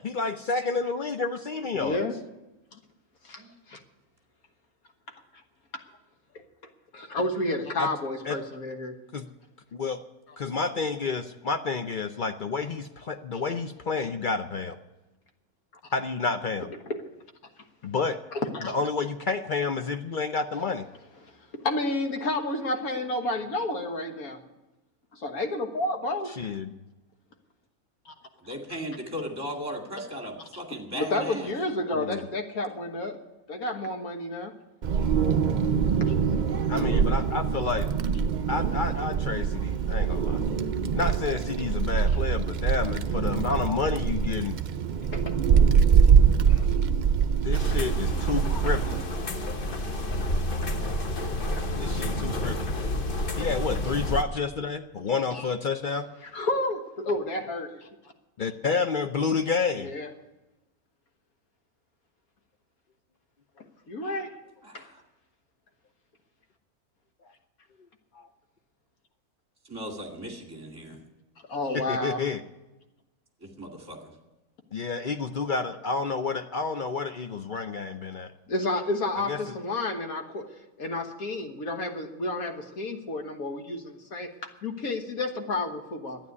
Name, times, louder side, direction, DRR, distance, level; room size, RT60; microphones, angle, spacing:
voice 1, 0.0-2.0 7.8-7.9 8.2-8.4 9.1-9.3 9.7-10.0 10.4-14.8 15.9-16.7 17.8-18.2 18.6-20.9 26.3-26.7 31.9-32.2 36.7-37.9 38.5-40.4 40.9-44.6 47.4-49.1 51.8-52.8 53.4-56.1 58.4-59.9 68.1-68.3 71.7-72.4 74.7-78.3 79.2-79.4, left 4 dB, 55° left, 8 dB, 0.5 m, -30 dB
voice 2, 1.7-2.1 2.7-2.8 3.2-3.4 3.7-3.8 6.9-9.0 16.9-17.0 18.3-18.8 21.6-24.4 25.1-26.3 28.1-28.2 30.9-33.2 33.5-34.5 36.0-36.1 45.1-45.4 46.5-46.7 55.3-55.4 56.3-57.9 59.8-60.1 63.9-64.3 64.7-64.8 71.5-72.2 78.5-80.4 80.8-84.3 84.6-86.2, left 2 dB, 75° left, 6 dB, 1.8 m, -30 dB
voice 3, 28.4-31.5 64.6-65.0 69.6-71.0 73.4-74.1, equal, 15° right, 3 dB, 2.2 m, -37 dB
Wind, 34.8-49.0, right 7 dB, 90° right, 0.4 m, -24 dB
sound 1, 47.5-54.2, left 1 dB, 40° left, 1.2 m, -30 dB
12.5 x 9.2 x 9.5 m, 1.0 s
omnidirectional pair, 1.6 m